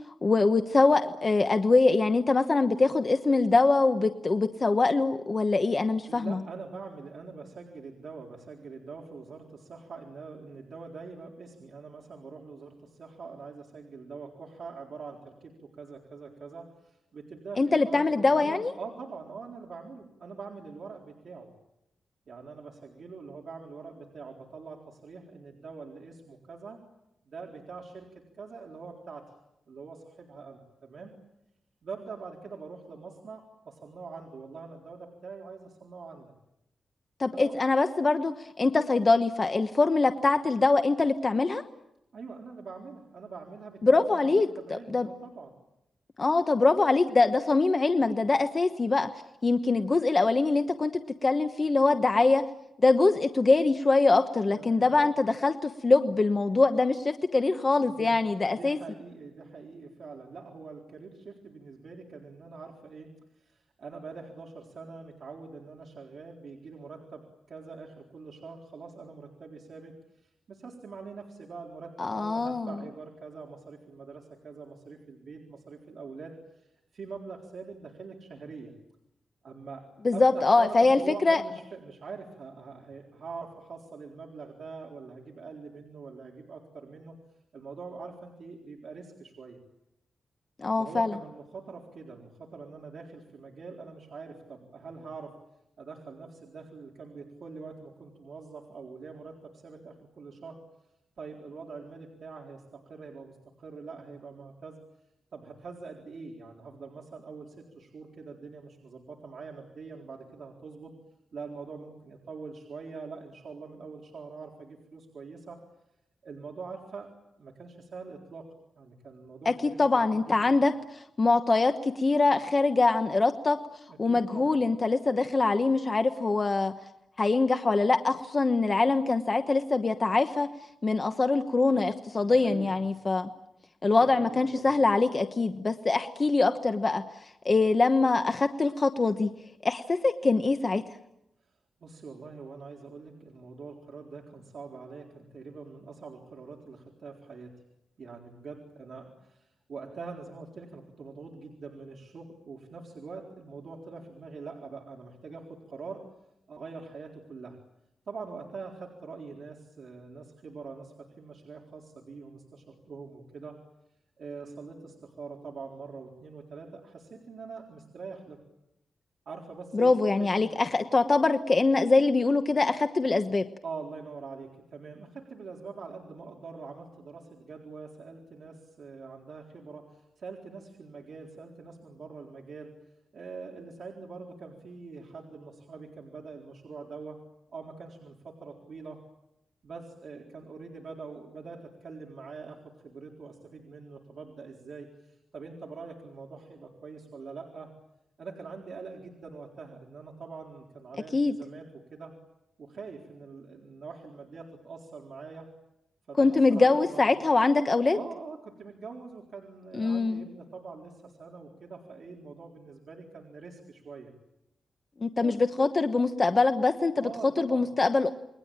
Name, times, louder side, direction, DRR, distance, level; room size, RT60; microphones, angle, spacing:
voice 1, 0.2-6.4 17.6-18.7 37.2-41.6 43.8-45.1 46.2-49.1 49.4-50.9 51.2-52.4 52.8-58.8 72.0-72.7 80.0-81.4 90.6-91.1 119.4-120.7 121.2-123.6 124.0-126.7 127.2-130.5 130.8-133.3 133.8-137.0 137.4-139.3 139.6-140.8 169.7-173.5 201.1-201.3 206.2-208.0 209.7-210.3 215.0-217.1 217.4-218.1, left 3 dB, 30° left, 7 dB, 1.1 m, -24 dB
voice 2, 6.1-21.5 22.3-26.8 27.2-28.1 28.4-29.3 29.7-31.1 31.8-36.3 37.3-37.6 42.1-45.6 54.5-54.9 57.8-58.2 58.5-69.9 70.2-76.7 76.9-78.7 79.4-87.2 87.5-89.6 90.8-95.3 95.8-100.6 101.2-104.8 105.3-110.9 111.3-115.6 116.2-117.1 117.4-120.5 123.9-124.6 132.1-132.8 133.9-134.8 141.8-147.5 148.0-156.1 156.5-157.6 158.1-163.6 164.2-168.4 169.3-170.5 173.6-182.7 183.1-187.2 187.5-189.0 189.6-197.7 198.2-202.1 202.6-205.5 206.1-207.0 207.9-214.1 215.2-215.4 217.0-217.7, right 4 dB, 55° right, -1 dB, 4.0 m, -44 dB
29.0 x 22.0 x 9.0 m, 0.84 s
wide cardioid pair, 165°, 0 cm